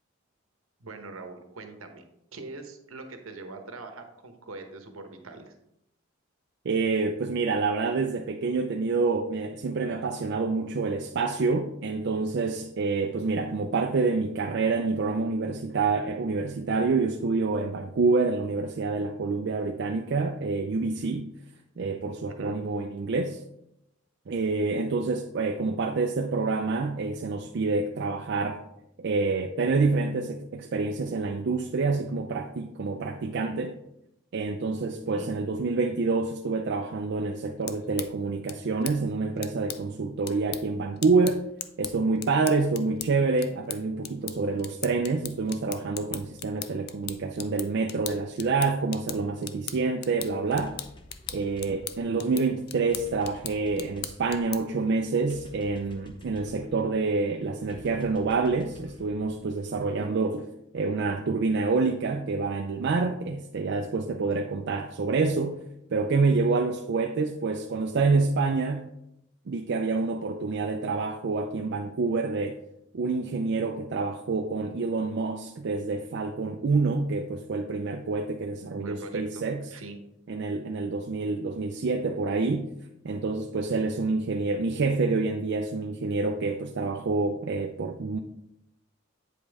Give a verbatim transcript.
Bueno, Raúl, cuéntame, ¿qué es lo que te llevó a trabajar con cohetes suborbitales? Eh, pues mira, la verdad desde pequeño he tenido, me- siempre me ha apasionado mucho el espacio, entonces, eh, pues mira, como parte de mi carrera en mi programa universita- eh, universitario, yo estudio en Vancouver, en la Universidad de la Columbia Británica, eh, U B C, eh, por su Ujú. acrónimo en inglés. Eh, entonces, eh, como parte de este programa, eh, se nos pide trabajar, eh, tener diferentes ex- experiencias en la industria, así como, practi- como practicante. Entonces, pues en el dos mil veintidós estuve trabajando en el sector de telecomunicaciones, en una empresa de consultoría aquí en Vancouver. Estuvo muy padre, estuvo muy chévere, aprendí un poquito sobre los trenes, estuvimos trabajando con el sistema de telecomunicación del metro de la ciudad, cómo hacerlo más eficiente, bla, bla. Eh, en el dos mil veintitrés trabajé en España ocho meses en, en el sector de las energías renovables. Estuvimos pues desarrollando eh, una turbina eólica que va en el mar. Este, ya después te podré contar sobre eso. Pero ¿qué me llevó a los cohetes? Pues cuando estaba en España vi que había una oportunidad de trabajo aquí en Vancouver de un ingeniero que trabajó con Elon Musk desde Falcon uno, que pues fue el primer cohete que Fue desarrolló el proyecto, SpaceX sí. en el, en el dos mil, dos mil siete por ahí. Entonces, pues él es un ingeniero, mi jefe de hoy en día es un ingeniero que pues trabajó eh, por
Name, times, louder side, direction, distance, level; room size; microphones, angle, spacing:
voice 1, 0.8-2.0 2.3-5.5 22.3-22.7 35.1-35.3 78.7-79.4 79.7-80.0, right 3 dB, 80° right, 1.0 m, -42 dB
voice 2, 6.7-21.3 21.8-23.4 24.3-28.6 29.0-33.8 34.3-41.5 41.8-50.8 51.3-60.5 60.7-65.6 65.9-68.9 69.5-72.6 72.9-79.7 80.3-82.7 83.0-88.2, right 3 dB, 55° right, 0.4 m, -27 dB
sound 1, 37.4-54.8, left 11 dB, 50° left, 0.5 m, -41 dB
sound 2, 50.5-60.1, left 1 dB, 25° left, 0.8 m, -52 dB
8.4 x 5.2 x 3.5 m
head